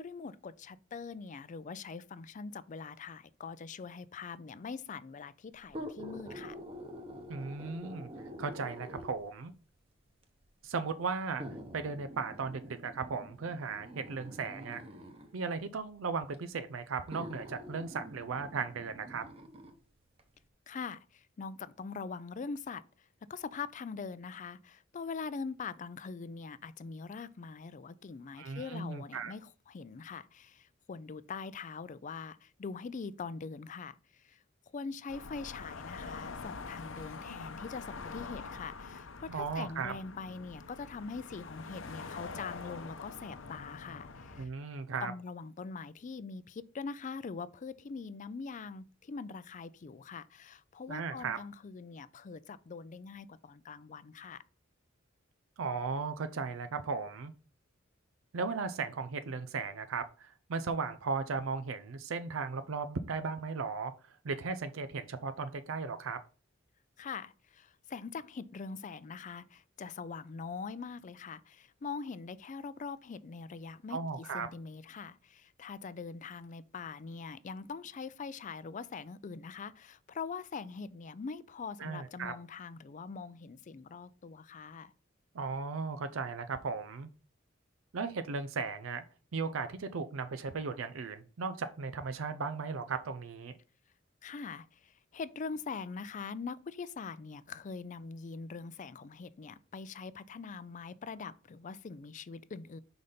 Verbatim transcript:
รีโมทกดชัตเตอร์เนี่ยหรือว่าใช้ฟังก์ชันจับเวลาถ่ายก็จะช่วยให้ภาพเนี่ยไม่สั่นเวลาที่ถ่ายในที่มืดค่ะอืมเข้าใจแล้วครับผมสมมุติว่าไปเดินในป่าตอนดึกๆอะครับผมเพื่อหาเห็ดเรืองแสงอะมีอะไรที่ต้องระวังเป็นพิเศษไหมครับนอกเหนือจากเรื่องสัตว์หรือว่าทางเดินนะครับค่ะนอกจากต้องระวังเรื่องสัตว์แล้วก็สภาพทางเดินนะคะตอนเวลาเดินป่ากลางคืนเนี่ยอาจจะมีรากไม้หรือว่ากิ่งไม้อืที่เรามครับเนี่ยไม่เห็นค่ะควรดูใต้เท้าหรือว่าดูให้ดีตอนเดินค่ะควรใช้ไฟฉายนะคะส่องทางเดินแทนที่จะส่องไปที่เห็ดค่ะเพราะอ๋อถ้าแสงครับแรงไปเนี่ยก็จะทำให้สีของเห็ดเนี่ยเขาจางลงแล้วก็แสบตาค่ะอืมครับต้องระวังต้นไม้ที่มีพิษด้วยนะคะหรือว่าพืชที่มีน้ำยางที่มันระคายผิวค่ะเพราะว่าอาครับ ตอนกลางคืนเนี่ยเผลอจับโดนได้ง่ายกว่าตอนกลางวันค่ะ อ๋อเข้าใจแล้วครับผมแล้วเวลาแสงของเห็ดเรืองแสงอะครับมันสว่างพอจะมองเห็นเส้นทางรอบๆได้บ้างไหมเหรอหรือแค่สังเกตเห็นเฉพาะตอนใกล้ๆเหรอครับค่ะแสงจากเห็ดเรืองแสงนะคะจะสว่างน้อยมากเลยค่ะมองเห็นได้แค่รอบๆเห็ดในระยะไม่อ๋อกี่ครับเซนติเมตรค่ะถ้าจะเดินทางในป่าเนี่ยยังต้องใช้ไฟฉายหรือว่าแสงอื่นๆนะคะเพราะว่าแสงเห็ดเนี่ยไม่พออาสำหรับจะครับมองทางหรือว่ามองเห็นสิ่งรอบตัวค่ะ อ๋อเข้าใจแล้วครับผมแล้วเห็ดเรืองแสงอะมีโอกาสที่จะถูกนำไปใช้ประโยชน์อย่างอื่นนอกจากในธรรมชาติบ้างไหมเหรอครับตรงนี้ค่ะเห็ดเรืองแสงนะคะนักวิทยาศาสตร์เนี่ยเคยนำยีนเรืองแสงของเห็ดเนี่ยไปใช้พัฒนาไม้ประดับหรือว่าสิ่งมีชีวิตอื่น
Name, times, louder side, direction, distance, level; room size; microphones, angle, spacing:
voice 1, 0.0-6.6 20.7-44.5 45.0-54.4 67.0-84.9 94.2-102.8, left 5 dB, 40° left, 0.4 m, -43 dB
stomach growl, 5.6-9.3 10.2-10.3 11.4-15.3 16.3-16.4 17.1-19.8 20.2-20.3, equal, 30° right, 0.9 m, -46 dB
voice 2, 7.3-8.1 8.4-9.5 10.6-11.4 11.7-14.8 15.3-19.2 28.4-29.3 39.3-39.9 44.4-45.1 50.9-51.4 55.6-57.3 58.3-63.9 64.2-66.2 73.9-74.5 81.8-82.3 85.3-87.1 87.9-89.0 89.3-93.5, right 4 dB, 90° right, 0.5 m, -36 dB
sound 1, 35.1-44.4, left 4 dB, 70° left, 0.7 m, -45 dB
5.5 x 4.0 x 5.0 m
head